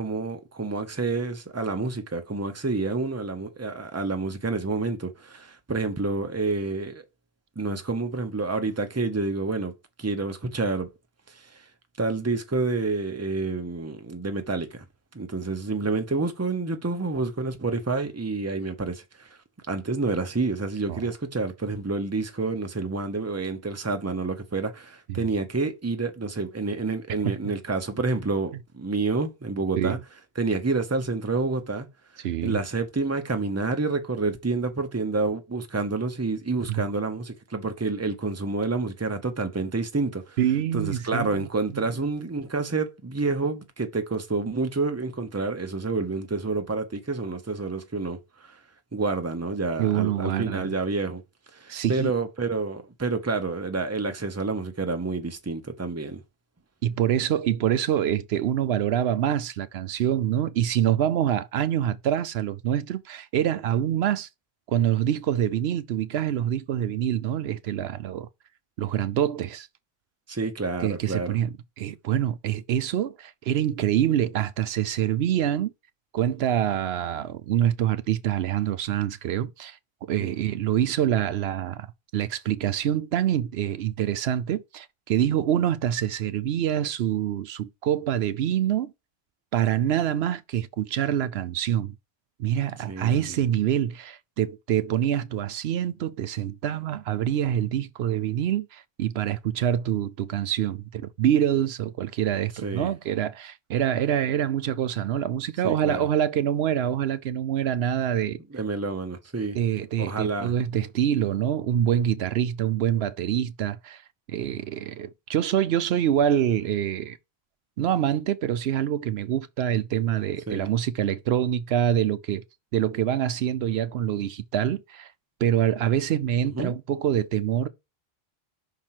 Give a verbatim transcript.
¿Cómo, cómo accedes a la música? ¿Cómo accedía uno a la, mu- a, a la música en ese momento? Por ejemplo, eh, no es como, por ejemplo, ahorita que yo digo, bueno, quiero escuchar tal disco de, em, de Metallica. Entonces simplemente busco en YouTube o busco en Spotify y ahí me aparece. Antes no era así, o sea, si yo quería No. escuchar, por ejemplo, el disco, no sé, el One de o Enter Sandman o lo que fuera, Sí. tenía que ir, no sé, en, en, en, en en el caso, por ejemplo, mío, en Bogotá, Sí, tenía que ir hasta el centro de Bogotá, en sí. la séptima, y caminar y recorrer tienda por tienda bu- buscándolos y, y buscando la música, claro, porque el, el consumo de la música era totalmente distinto. Sí, Entonces, claro, sí. encontrás un, un cassette viejo que te costó mucho encontrar, eso se vuelve un tesoro para ti, que son los tesoros que uno guarda, ¿no? Ya Que al, uno al final, guarda. ya viejo. Sí, Pero, pero, pero claro, era, el acceso a la música era muy distinto también. y por eso, y por eso este, uno valoraba más la canción, ¿no? Y si nos vamos a años atrás, a los nuestros, era aún más cuando los discos de vinil, te ubicás en los discos de vinil, ¿no? Este, la, lo- los grandotes Sí, que, claro, que se claro. ponían. Eh, bueno, e- eso era increíble, hasta se servían, cuenta uno de estos artistas, Alejandro Sanz, creo, eh, eh, lo hizo la, la, la explicación tan in- eh, interesante que dijo, uno hasta se servía su, su copa de vino para nada más que escuchar la canción. Mira, a, a ese Sí, nivel. Te, te ponías tu asiento, te sentabas, abrías el disco de vinil y para escuchar tu, tu canción de los Beatles o cualquiera de estos, sí, ¿no? Que era, era, era, era mucha cosa, ¿no? La música, sí, ojalá, claro. ojalá que no muera, ojalá que no muera nada de, De melómano, sí. de, de, de todo Ojalá. este estilo, ¿no? Un buen guitarrista, un buen baterista. Eh, yo soy, yo soy igual, eh, no amante, pero sí es algo que me gusta el tema de, de la Sí, música electrónica, de lo que, de lo que van haciendo ya con lo digital, pero a, a veces me entra ujú, un poco de temor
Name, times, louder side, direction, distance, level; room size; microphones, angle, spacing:
voice 1, 0.0-7.0 7.6-9.7 10.0-10.9 11.3-11.7 12.0-14.7 15.1-19.4 19.7-30.0 30.4-31.9 32.4-40.4 40.7-48.6 48.9-51.2 51.5-56.2 70.3-71.4 80.2-80.3 92.9-93.4 102.6-102.9 105.6-106.1 108.5-109.6 110.0-110.5 120.5-120.7 126.5-126.7, right 3 dB, 15° right, 0.8 m, -28 dB
voice 2, 32.2-32.6 36.7-36.9 40.4-41.5 41.7-41.8 49.8-50.7 51.7-52.1 56.8-64.3 64.7-68.3 68.8-69.7 70.8-75.7 76.1-79.8 80.1-81.9 82.1-88.9 89.5-91.9 92.4-108.4 109.5-114.0 114.3-117.2 117.8-122.4 122.7-125.1 125.4-127.7, right 10 dB, 80° right, 0.8 m, -25 dB
5.8 x 4.4 x 5.7 m
omnidirectional pair, 1.1 m